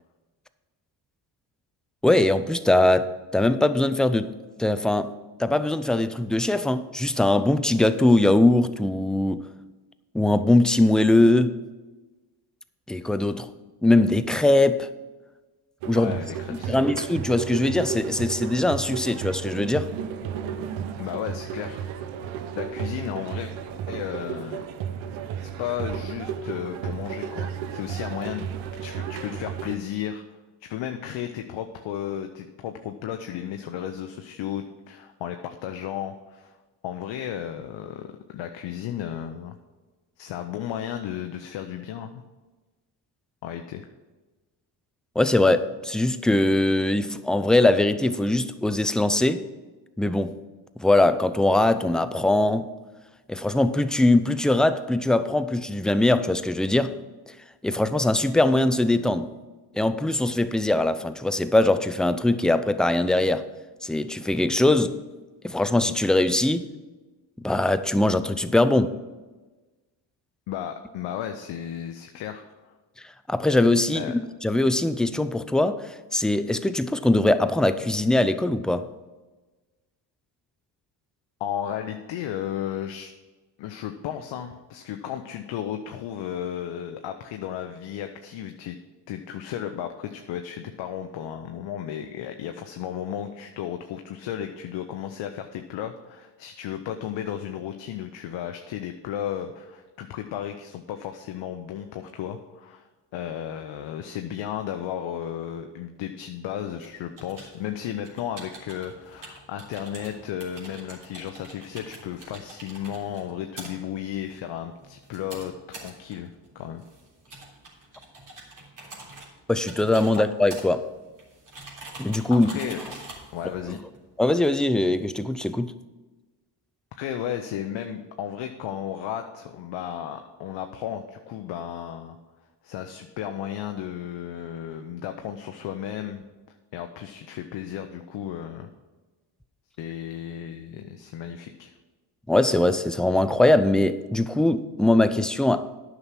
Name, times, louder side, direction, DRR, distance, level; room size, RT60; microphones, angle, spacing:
voice 1, 2.0-4.3 4.6-5.1 5.4-9.4 10.1-11.6 12.9-13.5 13.8-14.9 15.9-16.1 16.5-19.9 45.2-49.4 50.0-50.3 50.8-52.7 53.3-57.0 57.6-59.3 59.7-63.4 63.8-65.0 65.4-66.7 67.4-69.0 73.3-74.1 74.4-78.9 119.5-120.9 122.0-122.5 123.7-123.8 124.2-125.7 142.3-145.7, left 2 dB, ahead, 12 dB, 0.4 m, -21 dB
sound 1, 15.8-29.8, right 8 dB, 70° right, 0.9 m, -33 dB
voice 2, 16.0-16.9 21.0-21.9 22.5-23.5 23.9-24.6 25.4-28.5 28.8-30.2 30.6-36.6 36.8-39.6 40.2-42.2 43.4-43.8 70.5-72.7 73.9-74.1 81.4-83.1 83.6-88.8 89.1-116.8 120.2-120.3 122.3-123.0 123.3-123.8 126.9-132.2 132.6-136.2 136.7-138.7 139.8-141.7, left 10 dB, 60° left, 6 dB, 0.8 m, -34 dB
sound 2, 106.8-124.3, right 2 dB, 40° right, 3.5 m, -45 dB
9.7 x 6.2 x 5.9 m, 1.2 s
supercardioid pair, 65°, 49 cm